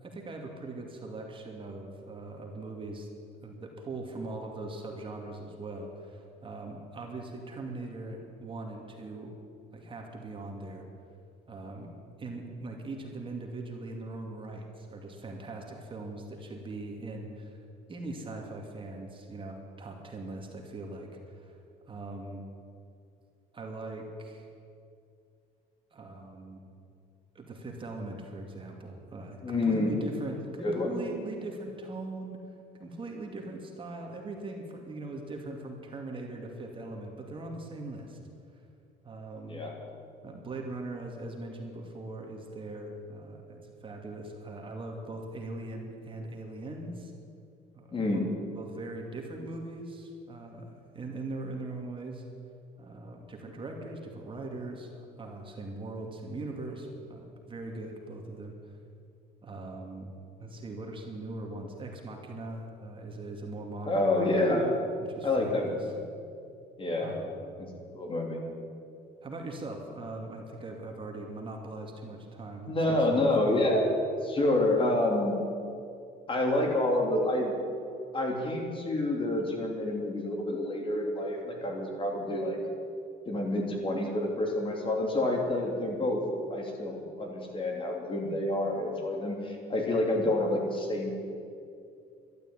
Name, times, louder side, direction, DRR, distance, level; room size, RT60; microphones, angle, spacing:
voice 1, 0.0-3.1 3.4-9.3 9.7-10.8 11.5-11.9 12.2-17.6 17.9-21.6 21.9-22.4 23.5-24.5 25.9-26.6 27.3-32.4 32.8-38.2 39.0-39.6 40.2-47.1 47.7-48.2 48.6-52.2 52.8-58.6 59.4-60.1 60.4-64.1 65.0-65.8 67.0-67.6 69.2-73.6, right 2 dB, 30° right, 1 dB, 2.5 m, -40 dB
voice 2, 29.4-29.9 30.6-30.9 39.5-39.7 47.9-48.3 63.9-64.7 65.2-65.8 66.8-67.2 67.6-67.7 67.9-68.4 72.7-73.9 74.2-75.4 76.3-77.5 78.1-82.6 83.2-86.2 86.5-91.1, left 1 dB, 30° left, 1 dB, 3.2 m, -28 dB
12.5 x 12.0 x 9.1 m, 2.4 s
cardioid pair, 110°, 17 cm